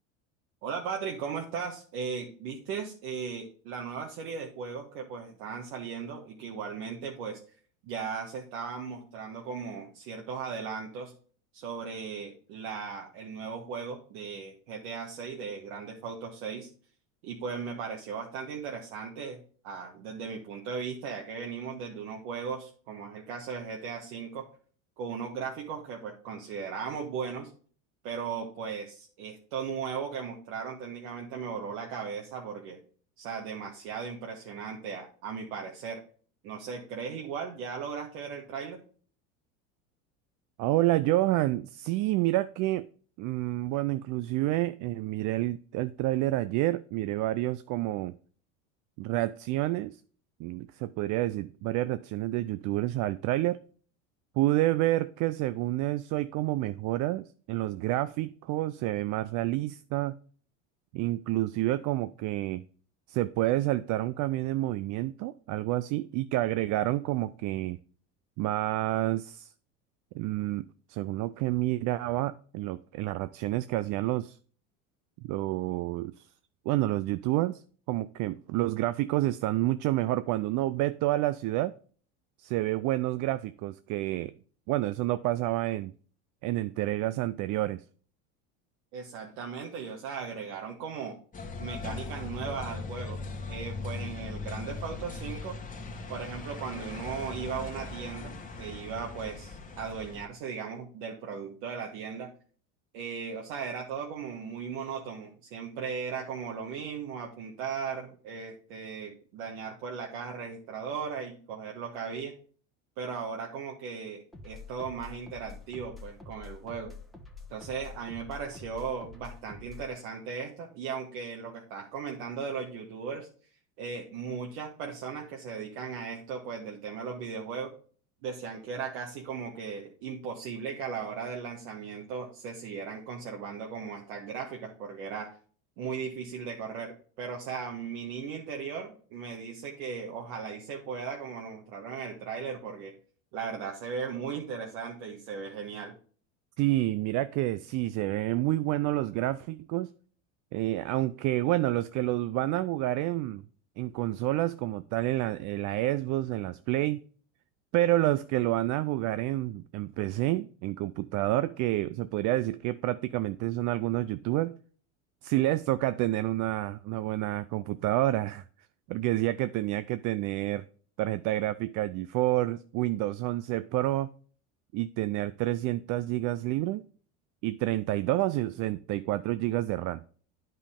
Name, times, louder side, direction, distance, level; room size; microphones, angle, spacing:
voice 1, 0.6-7.4 7.8-11.1 11.5-16.7 17.2-24.4 25.0-27.5 28.0-32.8 33.2-36.0 36.4-38.8 88.9-91.2 91.6-93.2 93.5-95.6 96.1-102.3 102.9-112.3 113.0-116.9 117.5-123.3 123.8-127.7 128.2-135.4 135.8-142.9 143.3-145.9, right 6 dB, 65° right, 1.5 m, -37 dB
voice 2, 40.6-42.9 43.2-48.2 49.0-50.0 50.4-53.6 54.4-60.2 60.9-62.6 63.1-67.8 68.4-69.5 70.1-74.4 75.3-76.3 76.7-77.6 77.9-81.7 82.4-84.3 84.7-85.9 86.4-87.8 146.6-149.9 150.5-153.4 153.8-157.0 157.7-164.6 165.2-168.4 168.9-170.6 171.0-174.1 174.7-176.8 177.4-180.0, right 16 dB, 50° right, 0.5 m, -29 dB
sound 1, 91.3-100.3, left 4 dB, 20° left, 1.6 m, -39 dB
sound 2, 114.3-120.0, left 4 dB, ahead, 1.4 m, -47 dB
9.6 x 5.3 x 3.6 m
hypercardioid pair, 95°, 41 cm